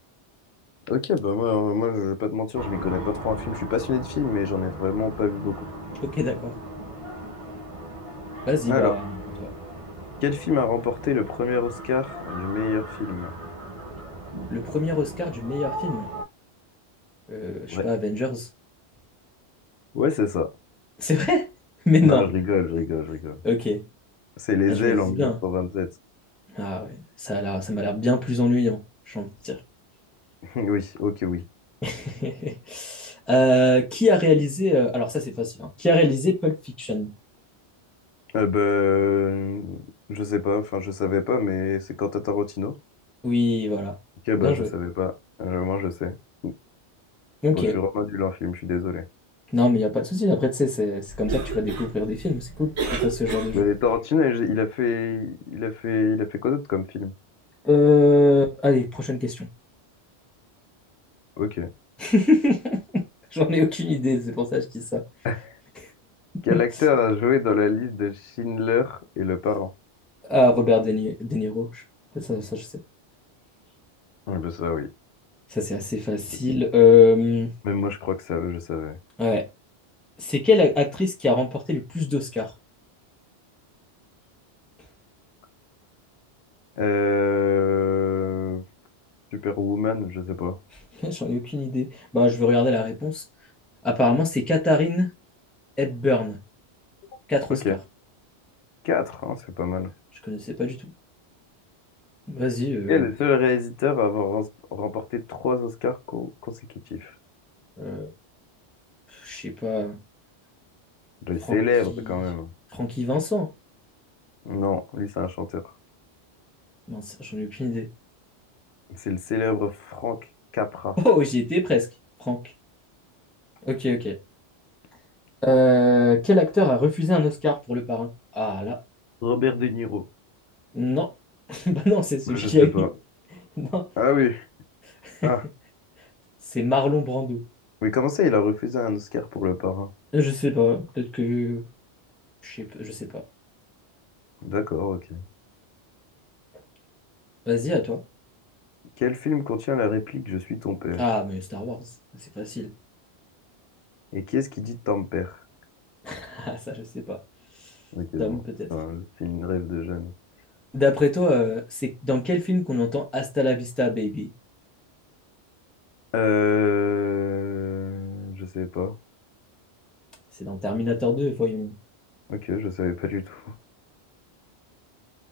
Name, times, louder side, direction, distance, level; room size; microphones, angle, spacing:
voice 1, 0.9-5.6 8.7-8.9 10.2-13.3 17.7-17.8 19.9-20.5 22.0-23.4 24.4-25.9 30.4-31.4 38.3-39.8 40.1-42.7 44.3-46.2 46.4-46.5 47.5-49.0 53.5-57.1 61.4-61.7 65.2-65.5 66.4-69.7 74.3-74.9 77.6-79.0 86.8-88.6 89.3-90.6 97.5-97.7 98.8-99.9 102.9-106.5 106.9-107.1 111.3-112.5 114.5-115.6 118.9-120.2 120.5-121.0 129.2-130.0 132.3-132.9 134.0-134.5 135.2-135.4 137.8-139.9 144.4-145.2 149.0-151.0 154.1-155.4 157.9-158.4 158.7-160.1 166.1-168.9 172.3-173.5, left 6 dB, 70° left, 0.8 m, -25 dB
sound 1, 2.5-16.2, right 1 dB, 35° right, 0.7 m, -37 dB
voice 2, 6.0-6.5 8.5-9.1 9.4-9.5 14.5-16.1 17.3-18.5 21.0-21.5 21.9-22.2 23.4-23.8 24.7-25.4 26.5-28.8 29.1-29.6 31.8-37.1 43.2-43.9 44.4-44.7 47.4-47.7 49.5-53.6 57.6-59.5 62.0-63.0 63.3-65.0 66.5-66.6 70.2-71.8 72.2-72.7 75.5-77.5 79.2-79.5 80.2-82.5 91.0-93.2 93.8-95.1 95.8-96.4 97.3-97.6 100.2-100.8 102.3-103.1 107.8-108.1 109.1-110.0 111.5-111.6 112.0-112.1 112.7-113.5 116.9-117.9 121.0-121.9 122.2-122.4 123.6-124.1 125.4-128.1 128.3-128.8 130.7-131.1 131.5-132.7 133.6-133.9 135.0-135.3 136.5-137.4 140.1-141.7 142.4-143.1 147.5-148.0 151.0-151.9 152.4-152.7 156.0-157.2 158.2-158.7 160.7-164.3 170.4-171.7, left 2 dB, ahead, 0.8 m, -23 dB
Cough, 51.1-53.9, right 5 dB, 80° right, 1.0 m, -31 dB
3.4 x 2.7 x 2.3 m
omnidirectional pair, 1.1 m